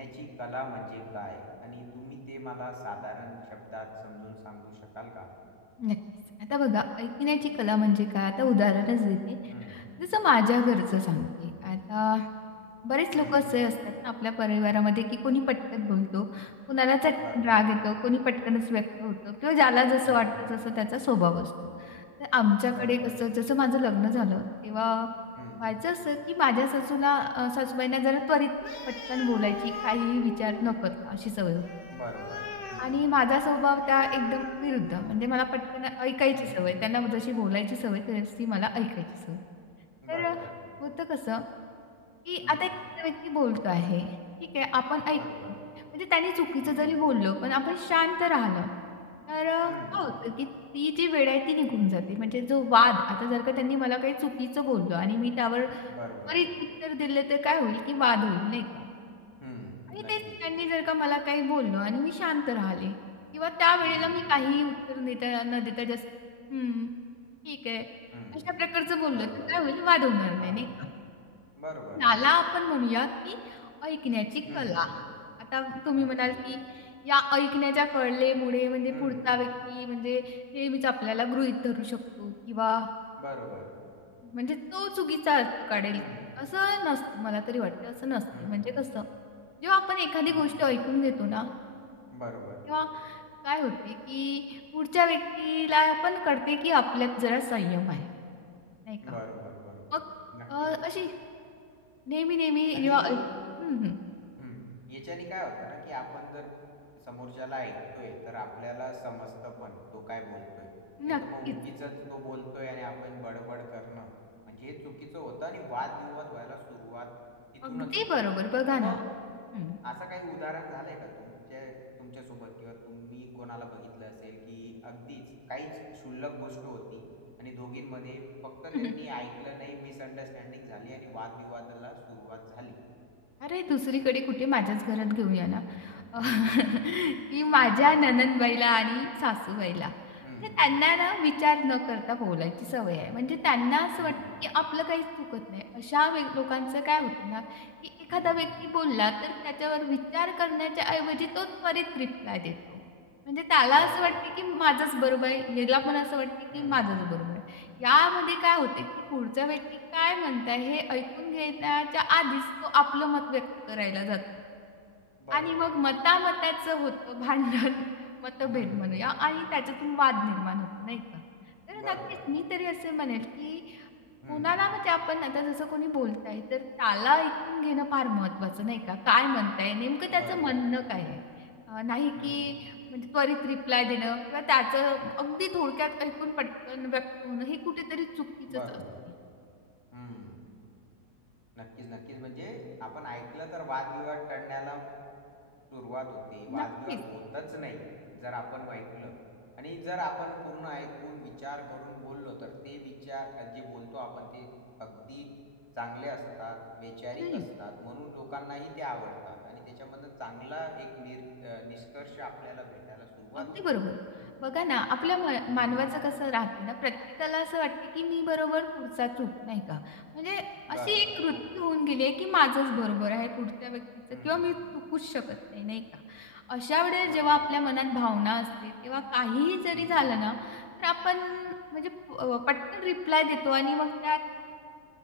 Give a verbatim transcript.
याची कला म्हणजे काय आणि तुम्ही ते मला साधारण शब्दात समजून सांगू शकाल का? नक्कीच. आता बघा ऐकण्याची कला म्हणजे काय? आता उदाहरणच देते. हं, जसं माझ्या घरचं सांगते. आता बरेच लोकं असे असतात ना आपल्या परिवारामध्ये, की कोणी पटकन बोलतो, कुणाला चटकन बरोबर. राग येतो, कोणी पटकनच व्यक्त होतं किंवा ज्याला जसं वाटतं तसं त्याचा स्वभाव असतो. तर आमच्याकडे बरोबर. कसं जसं माझं लग्न झालं तेव्हा हं, व्हायचं असं, की माझ्या सासूला अ, सासूबाईंना जरा त्वरित पटकन बोलायची, काहीही विचार न करता अशी सवय होती. बरोबर. हं, आणि माझा स्वभाव त्या एकदम विरुद्ध. म्हणजे मला पटकन ऐकायची हं, सवय. त्यांना जशी बोलायची सवय तशी मला ऐकायची सवय. तर अ, बरोबर. होतं कसं, की आता हं, एखादा व्यक्ती बोलतो आहे. ठीक आहे, आपण ऐकतो. बरोबर. म्हणजे त्याने चुकीचं जरी बोललं, पण आपण शांत राहिलं, तर अ, हं, काय होतं, की ती जी वेळ आहे ती निघून जाते. म्हणजे जो वाद आता जर का त्यांनी मला काही चुकीचं बोललं आणि मी त्यावर बरोबर. त्वरित उत्तर दिलं, तर काय होईल, की वाद होईल नाही का? हं, आणि तेच नक्कीच. त्यांनी जर का मला काही बोललं आणि मी शांत राहिले किंवा त्यावेळेला मी हं, काहीही उत्तर देता न देता जस्ट "हं, ठीक आहे." हं, अशा प्रकारचं बोललं तर काय बरोबर. होईल वाद होणार नाही, नाही का? बरोबर. याला आपण म्हणूया की ऐकण्याची हं, कला. आता तुम्ही म्हणाल नक्कीच. की या ऐकण्याच्या कलेमुळे म्हणजे हं, पुढचा व्यक्ती म्हणजे नेहमीच आपल्याला गृहीत धरू शकतो किंवा बरोबर. म्हणजे तो चुकीचा अर्थ काढेल. हं, असं नसतं मला तरी वाटतं असं नसते. हं, म्हणजे कसं जेव्हा आपण एखादी गोष्ट ऐकून घेतो ना, बरोबर. तेव्हा काय होते, की पुढच्या व्यक्तीला पण कळते, की आपल्यात जरा संयम आहे, नाही का? बरोबर, बरोबर. मग अ, नक्कीच. अशी नेहमी-नेहमी आणि जेव्हा ऐक हं, हं. हं. याच्याने काय होतं ना, की आपण जर समोरच्याला ऐकतोय, तर आपल्याला समजतं पण तो काय बोलतोय. नाहीतर मग नक्कीच. उगीचच तो बोलतोय आणि आपण बडबड करणं, म्हणजे हे चुकीचं होतं आणि वादविवाद व्हायला सुरुवात तिथूनच अगदी होते. बरोबर. तर बघा ना. मग हं. असं काही उदाहरण झालंय का तुमच्या तुमच्यासोबत किंवा तुम्ही कोणाला बघितलं असेल, की अगदीच काहीच क्षुल्लक गोष्ट होती आणि दोघींमध्ये फक्त हं, हं. त्यांनी ऐकलं नाही, मिसअंडरस्टँडिंग झाली आणि वादविवादाला सुरुवात झाली? अरे, दुसरीकडे कुठे माझ्याच घरात घेऊया ना. अ, की माझ्या नणंदबाईला आणि सासूबाईला म्हणजे हं. त्यांना ना विचार न करता बोलायची सवय आहे. म्हणजे त्यांना असं वाटतं, की आपलं काहीच चुकत नाही. अशा वे लोकांचं काय होतं ना, की एखादा व्यक्ती बोलला तर त्याच्यावर विचार करण्याच्या ऐवजी तो त्वरित रिप्लाय देतो. म्हणजे त्याला असं वाटतं, की माझंच बरोबर आहे. याला पण असं वाटतं, की हं. माझंच बरोबर आहे. यामध्ये काय होते, की पुढचा व्यक्ती काय म्हणताय हे ऐकून घेण्याच्या आधीच तो आपलं मत व्यक्त करायला जातो. आणि मग बरोबर. मता-मताचं होतं भांडण, मतभेद हं. म्हणूया आणि त्याच्यातून वाद निर्माण होतो, नाही का? तर नक्कीच बरोबर. मी तरी असे म्हणेल, की हं. कोणाला म्हणजे आपण आता जसं कोणी बोलतंय, तर त्याला ऐकून घेणं फार महत्त्वाचं, नाही का? काय म्हणताय? नेमकं त्याचं बरोबर. म्हणणं काय आहे? अ, नाही हं. की म्हणजे त्वरित रिप्लाय देणं किंवा त्याचं अगदी थोडक्यात ऐकून पटकन व्यक्त होणं, हे कुठेतरी चुकीचंच बरोबर. असते. हं. नक्कीच, नक्कीच. म्हणजे आपण ऐकलं तर वादविवाद टळण्याला सुरुवात होते. वादविवाद नक्कीच. होतच नाही, जर आपण ऐकलं आणि जर आपण पूर्ण ऐकून विचार करून बोललो, तर ते विचार अ, जे बोलतो आपण ते अगदी चांगले असतात, वैचारिक हं. असतात. म्हणून लोकांनाही ते आवडतात आणि त्याच्यामधनं चांगला एक निर अ, निष्कर्ष आपल्याला भेटायला सुरुवात अगदी होते. बरोबर. बघा ना, आपल्या म मानवाचं कसं राहतं ना, प्रत्येकाला असं वाटतं, की मी बरोबर, पुढचा चूक, नाही का? म्हणजे अशी एक बरोबर. वृत्ती होऊन गेली आहे, की माझंच बरोबर आहे, पुढच्या व्यक्तीचं किंवा मी हं. चुकूच शकत नाही, नाही का? अशा वेळेस जेव्हा बरोबर. आपल्या मनात भावना असते, तेव्हा काहीही जरी हं. झालं ना, तर आपण म्हणजे प अ, पटकन रिप्लाय देतो आणि मग त्यात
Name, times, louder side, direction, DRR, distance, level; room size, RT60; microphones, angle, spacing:
voice 1, 0.0-5.3 9.5-9.9 13.1-13.5 17.2-17.6 20.0-20.4 22.7-23.2 25.3-25.7 31.9-33.0 36.3-36.8 40.0-40.5 42.4-42.7 45.1-45.6 46.6-46.9 49.6-50.0 55.9-56.4 59.4-60.4 63.8-64.1 68.1-68.5 69.1-69.6 70.4-70.7 71.6-72.0 74.4-74.8 75.9-76.4 78.9-79.3 83.2-83.7 85.9-86.4 88.3-88.7 90.3-90.6 92.1-92.7 99.0-100.0 100.3-100.7 102.7-103.3 104.4-106.5 107.0-110.7 111.1-114.1 114.5-117.1 117.5-118.1 118.7-119.0 119.8-127.1 127.4-132.8 136.2-136.6 140.2-140.6 144.0-144.4 148.1-148.5 153.7-154.1 156.5-156.9 165.2-165.7 168.4-169.0 171.7-172.2 174.2-174.6 180.1-180.6 182.1-182.5 188.5-189.0 189.9-190.4 191.6-194.9 195.7-197.8 198.1-199.2 199.6-204.5 204.8-205.3 205.8-213.6 215.0-215.2 215.4-215.9 220.7-221.5 224.1-224.5 227.0-227.3 229.7-230.0, left 1 dB, 15° left, 0 dB, 2.6 m, -41 dB
voice 2, 6.5-12.3 12.8-21.5 21.8-25.1 25.6-28.5 28.9-31.6 32.8-39.4 40.1-40.4 40.8-41.4 42.3-42.7 43.0-44.2 44.5-45.2 45.9-48.7 49.3-50.5 50.7-55.9 56.3-58.7 59.9-62.9 63.3-66.0 66.5-66.9 67.4-67.9 68.3-70.7 72.0-74.9 75.5-82.9 84.3-86.0 86.4-89.1 89.6-91.5 92.7-98.0 98.9-99.2 99.9-100.0 100.5-101.1 102.1-103.2 103.6-104.0 111.0-111.5 117.6-119.0 119.5-119.8 128.7-128.9 133.4-140.2 140.6-144.1 144.4-147.7 148.1-152.8 153.3-158.9 159.1-159.6 159.9-164.2 165.3-171.2 171.7-172.0 172.3-173.9 174.3-181.2 181.7-188.3 196.5-197.0 207.2-207.4 213.3-214.0 214.4-223.8 224.2-225.8 226.1-234.2, left 6 dB, 70° left, 8 dB, 1.2 m, -28 dB
Animal, 28.6-35.3, left 6 dB, 85° left, 1.9 m, -41 dB
24.0 x 18.0 x 7.2 m, 2.6 s
omnidirectional pair, 1.8 m